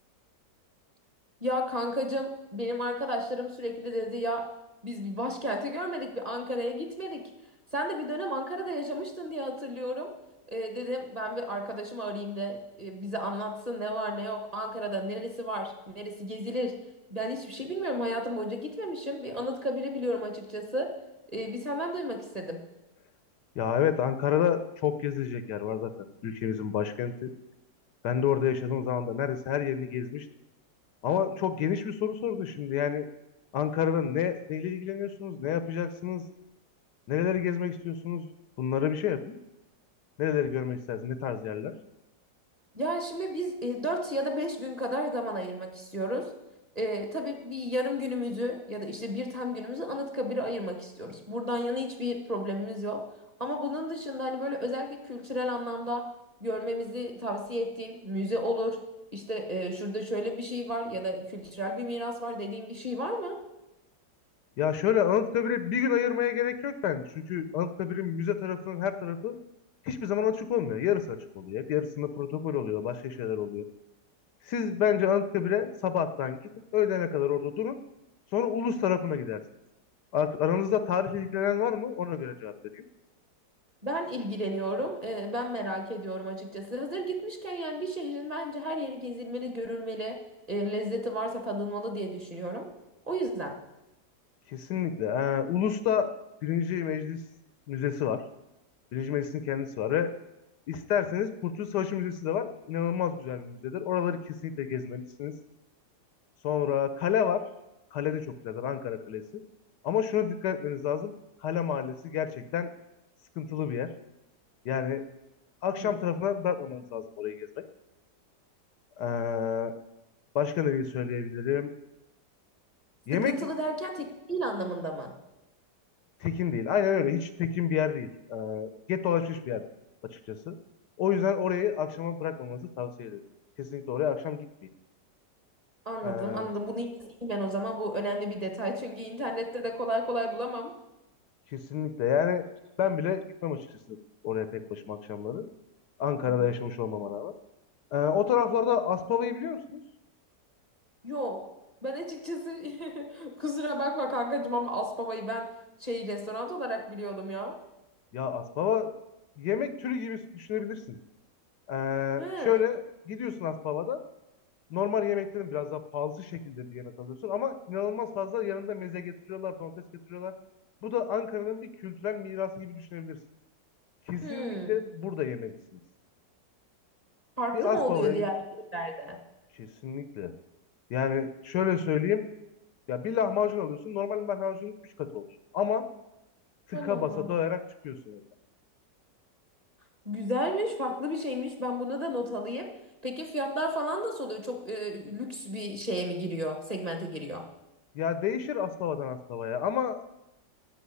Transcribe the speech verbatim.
Ya kankacığım, benim arkadaşlarım sürekli dedi ya, biz bir başkenti görmedik, bir Ankara'ya gitmedik. Sen de bir dönem Ankara'da yaşamıştın diye hatırlıyorum. Ee, dedim ben bir arkadaşımı arayayım da e, bize anlatsın ne var ne yok. Ankara'da neresi var, neresi gezilir. Ben hiçbir şey bilmiyorum, hayatım boyunca gitmemişim. Bir Anıtkabir'i biliyorum açıkçası. Ee, bir senden duymak istedim. Ya evet, Ankara'da çok gezilecek yer var zaten. Ülkemizin başkenti. Ben de orada yaşadığım zaman da neredeyse her yerini gezmiştim. Ama çok geniş bir soru sordun şimdi. Yani Ankara'da ne neyle ilgileniyorsunuz, ne yapacaksınız, nereleri gezmek istiyorsunuz? Bunlara bir şey yapın. Nereleri görmek istersiniz, ne tarz yerler? Ya şimdi biz e, dört ya da beş gün kadar zaman ayırmak istiyoruz. E, tabii bir yarım günümüzü ya da işte bir tam günümüzü Anıtkabir'e ayırmak istiyoruz. Buradan yana hiçbir problemimiz yok. Ama bunun dışında hani böyle özellikle kültürel anlamda görmemizi tavsiye ettiğin müze olur. İşte e, şurada şöyle bir şey var ya da kültürel bir miras var dediğin bir şey var mı? Ya şöyle, Anıtkabir'e bir gün ayırmaya gerek yok ben. Çünkü Anıtkabir'in müze tarafının her tarafı hiçbir zaman açık olmuyor. Yarısı açık oluyor. Hep yarısında protokol oluyor, başka şeyler oluyor. Siz bence Anıtkabir'e sabahtan gidin, öğlene kadar orada durun. Sonra Ulus tarafına gidersiniz. Ar- Aranızda tarihle ilgilenen var mı? Ona göre cevap vereyim. Ben ilgileniyorum, e, ben merak ediyorum açıkçası. Hazır gitmişken yani bir şehrin bence her yeri gezilmeli, görülmeli, e, lezzeti varsa tadılmalı diye düşünüyorum. O yüzden. Kesinlikle. Ee, Ulus'ta Birinci Meclis Müzesi var. Birinci Meclis'in kendisi var ve isterseniz Kurtuluş Savaşı Müzesi de var. İnanılmaz güzel bir müzedir. Oraları kesinlikle gezmelisiniz. Sonra kale var. Kale de çok güzeldir. Ankara Kalesi. Ama şuna dikkat etmeniz lazım. Kale Mahallesi gerçekten sıkıntılı bir yer. Yani akşam tarafına bırakmamanız lazım orayı gezmek. Ee, Başka nereyi söyleyebilirim? Yemek Sıkıntılı derken tek değil anlamında mı? tekin değil. Aynen öyle. Hiç tekin bir yer değil. Ee, get dolaşmış bir yer açıkçası. O yüzden orayı akşama bırakmamanızı tavsiye ederim. Kesinlikle oraya akşam gitmeyin. Anladım, Ee, anladım. Bunu izleyeyim ben o zaman. Bu önemli bir detay. Çünkü internette de kolay kolay bulamam. Kesinlikle. Yani ben bile gitmem açıkçası oraya tek başıma akşamları. Ankara'da yaşamış olmama rağmen. Ee, o taraflarda Aspava'yı biliyor musunuz? Yok. Ben açıkçası kusura bakma kankacığım ama Aspava'yı ben şey restoran olarak biliyordum ya. Ya Aspava yemek türü gibi düşünebilirsin. Ee, He. Şöyle gidiyorsun Aspava'da. Normal yemeklerin biraz daha pahalı şekilde bir yemek alıyorsun ama inanılmaz fazla yanında meze getiriyorlar, domates getiriyorlar. Bu da Ankara'nın bir kültürel mirası gibi düşünebilirsin. Hmm. Kesinlikle burada yemelisiniz. Bir Farklı mı oluyor Aspava'ya diğer yerlerde? kesinlikle. Yani şöyle söyleyeyim. Ya bir lahmacun alıyorsun. Normal lahmacunun üç katı olur. Ama tıka basa Hmm. doyarak çıkıyorsun oradan. Güzelmiş, farklı bir şeymiş. Ben bunu da not alayım. Peki fiyatlar falan nasıl oluyor? Çok e, lüks bir şeye mi giriyor, segmente giriyor? Ya değişir Aspava'dan Aspava'ya ama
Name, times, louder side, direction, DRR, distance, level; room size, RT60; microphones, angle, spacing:
voice 1, 1.4-4.5 4.8-7.3 7.7-10.1 10.5-16.8 17.1-20.9 21.3-22.6 42.7-46.3 46.7-53.0 53.4-56.1 56.4-58.8 59.1-63.4 83.8-90.2 90.5-92.7 93.1-93.6 115.8-116.0 123.1-125.1 135.8-140.7 146.2-146.4 151.0-151.4 151.8-155.5 155.8-157.6 162.2-162.5 174.2-174.7 177.4-178.3 178.7-179.2 186.7-187.3 190.0-192.7 193.0-197.4, equal, 20° right, 4 dB, 1.6 m, -33 dB
voice 2, 23.6-25.9 26.2-27.3 28.0-30.3 31.0-33.1 33.5-36.2 37.1-38.3 38.6-39.4 40.2-41.7 64.6-69.4 69.8-73.7 74.4-76.4 76.7-77.8 78.3-79.4 80.1-82.8 94.5-96.1 96.4-97.2 97.7-98.2 98.9-100.1 100.7-105.3 106.4-107.4 107.9-109.2 109.8-111.1 111.4-112.7 113.4-113.9 114.6-115.0 115.6-117.5 119.0-119.7 120.3-121.7 123.1-123.4 126.2-129.6 130.1-130.5 131.0-133.2 133.6-134.5 136.0-136.5 141.5-142.5 142.8-144.0 144.2-145.4 146.0-147.3 147.9-149.8 158.1-158.9 159.4-161.0 161.7-164.0 164.7-169.7 170.1-170.3 170.8-173.2 174.1-175.5 177.5-178.2 179.6-180.3 180.9-182.2 182.9-185.2 185.5-185.9 186.7-188.2 197.9-200.0, left 9 dB, 75° left, 11 dB, 1.3 m, -29 dB
10.5 x 7.5 x 9.6 m, 0.93 s
omnidirectional pair, 1.9 m